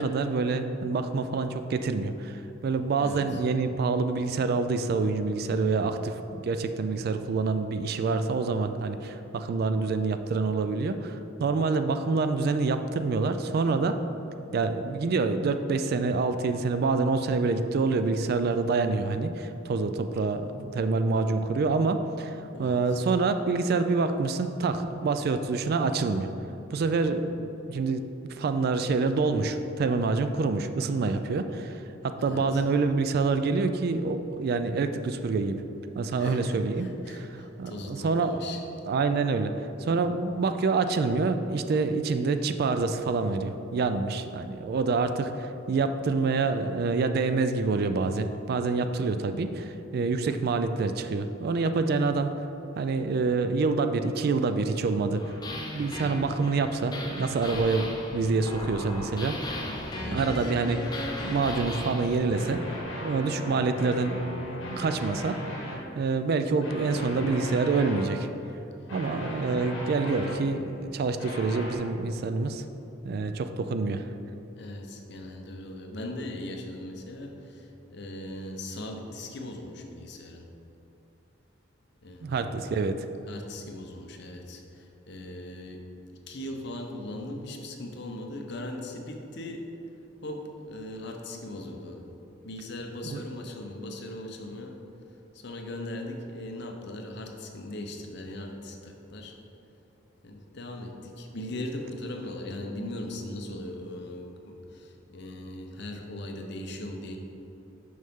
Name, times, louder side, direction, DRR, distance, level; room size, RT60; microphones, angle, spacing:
voice 1, 0.0-14.0 14.5-26.3 26.7-28.0 28.3-35.6 36.0-38.4 38.9-52.3 52.7-55.4 55.7-59.3 60.1-62.6 63.0-65.4 66.0-68.3 68.9-72.6 73.0-74.1 82.2-83.1 93.1-93.2, right 4 dB, 55° right, 9 dB, 0.3 m, -27 dB
voice 2, 3.0-3.4 22.5-23.0 32.2-32.6 36.2-38.6 60.0-60.5 68.8-68.9 74.6-80.5 82.0-82.7 83.3-85.8 86.3-89.6 90.2-92.0 92.4-94.8 95.1-99.4 100.2-107.2, left 1 dB, 60° left, 3 dB, 0.7 m, -39 dB
sound 1, 55.1-62.8, left 1 dB, 20° left, 0.7 m, -36 dB
sound 2, 62.3-65.8 66.6-68.1 68.9-70.6 71.2-71.8, equal, 80° left, 1.4 m, -37 dB
6.3 x 5.6 x 3.6 m, 3.0 s
head